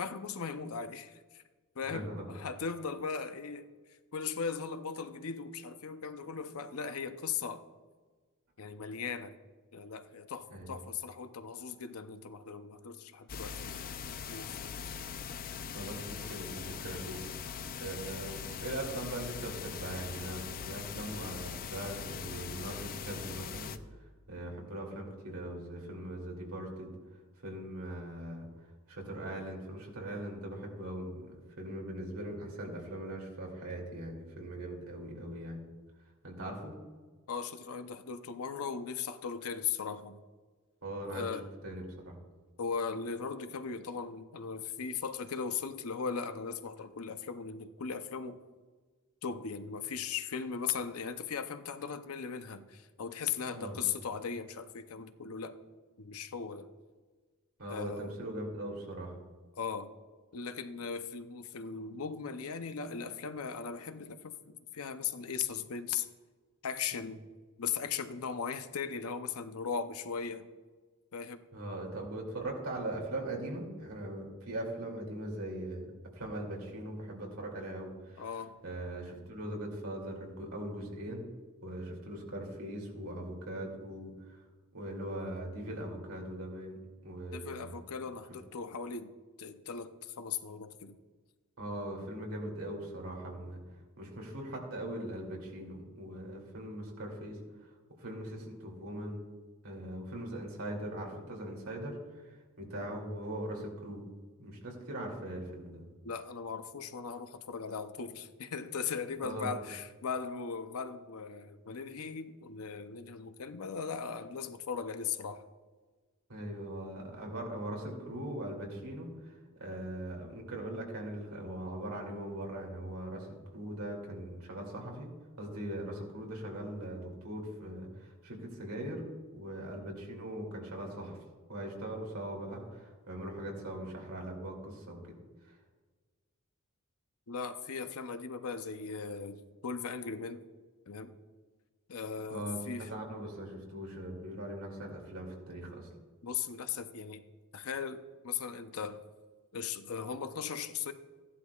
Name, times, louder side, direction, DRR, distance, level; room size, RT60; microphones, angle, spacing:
voice 1, 0.0-1.4 1.8-3.7 4.1-7.6 8.6-9.3 9.7-13.9 14.3-15.0 37.3-40.2 41.1-41.5 42.6-48.4 49.2-55.6 56.0-56.7 57.7-58.2 59.6-59.9 60.3-66.1 66.6-67.2 67.6-70.5 71.1-71.4 78.2-78.6 87.3-89.1 89.4-91.0 106.0-115.4 137.3-140.4 140.9-141.1 141.9-142.9 146.2-147.2 147.5-149.0 149.5-150.9, left 6 dB, 85° left, 10 dB, 0.7 m, -38 dB
voice 2, 1.9-2.3 10.5-10.7 15.7-17.3 17.8-23.7 24.3-26.9 27.4-28.4 28.9-35.6 36.2-36.7 40.8-41.3 41.6-42.1 53.5-53.8 57.6-59.1 66.9-67.0 71.5-78.2 78.6-81.3 81.6-84.4 84.7-86.8 87.0-87.8 91.6-93.6 94.0-97.4 98.0-99.2 99.6-104.0 104.4-105.8 109.2-109.6 116.3-125.1 125.4-129.0 129.3-131.2 131.5-135.1 142.3-142.6 142.9-145.9, right 1 dB, 75° right, 0 dB, 2.7 m, -40 dB
sound 1, 13.3-23.8, left 7 dB, 45° left, 0.5 m, -41 dB
15.0 x 11.0 x 2.4 m, 1.4 s
head